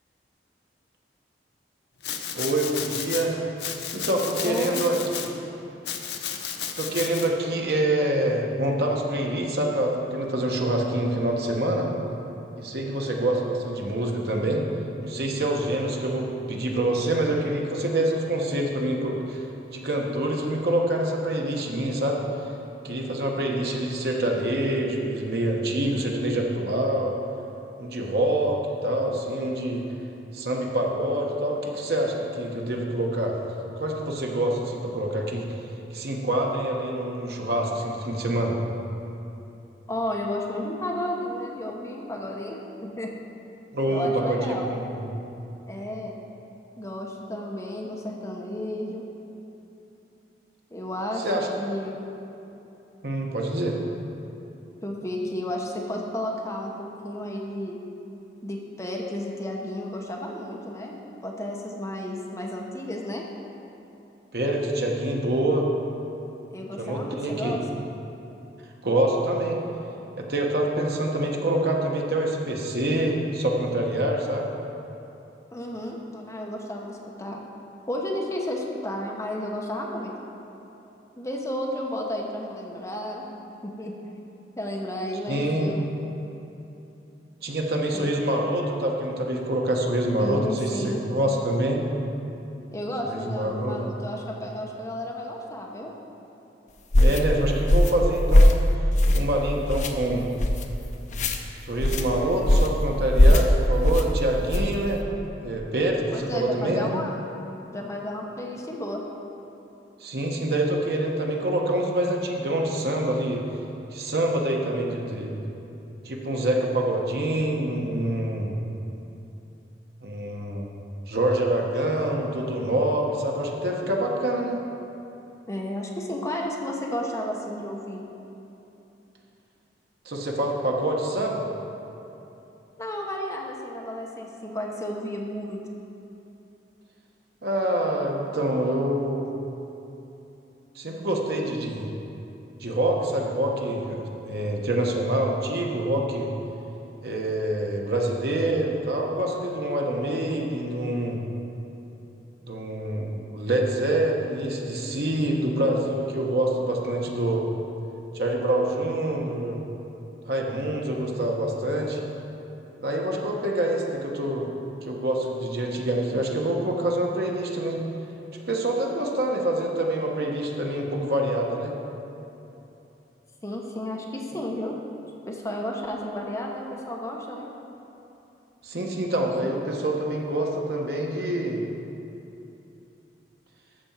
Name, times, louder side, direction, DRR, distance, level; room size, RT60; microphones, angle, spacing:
Domestic sounds home sounds, 2.0-3.2 3.6-5.3 5.9-7.3, left 8 dB, 75° left, 0.8 m, -33 dB
voice 1, 2.3-3.3 3.9-5.3 6.8-11.9 12.6-14.6 15.0-19.4 19.7-22.2 22.8-27.2 27.8-29.8 30.3-33.4 33.8-35.4 35.9-38.6 43.7-45.2 51.2-51.5 53.0-53.8 64.3-65.7 66.8-67.6 68.8-69.6 70.2-74.5 85.3-85.7 87.4-91.8 93.0-93.8 96.9-98.5 99.1-100.3 101.7-105.0 105.4-106.9 110.0-113.4 113.9-115.5 116.0-118.5 120.0-120.6 121.1-124.6 130.0-131.5 137.4-139.3 140.7-141.9 142.6-146.3 147.0-151.2 152.4-157.5 158.1-159.6 160.2-162.0 162.8-164.5 164.8-167.8 168.5-171.7 178.6-181.6, right 1 dB, 60° right, 0 dB, 1.2 m, -26 dB
voice 2, 4.4-5.0 39.9-43.1 43.9-44.8 45.7-46.2 46.8-49.0 50.7-51.3 51.6-52.0 54.8-57.8 58.4-60.9 61.2-63.2 66.5-67.6 75.5-77.4 77.9-80.1 81.2-83.2 83.6-83.9 84.6-85.9 87.9-88.1 90.2-91.0 92.7-95.9 106.1-107.1 107.7-109.0 125.5-128.0 132.8-135.6 173.4-174.8 175.3-177.5, left 1 dB, 15° left, -1 dB, 1.0 m, -32 dB
sound 1, 96.9-97.2 97.7-98.0 98.3-98.6 99.0-99.3 99.7-99.9 100.4-100.7 101.1-101.4 101.8-102.1 102.5-102.8 103.2-103.5 103.8-104.1 104.5-104.7, left 1 dB, 40° left, 0.7 m, -18 dB
13.0 x 4.4 x 7.3 m, 2.9 s
head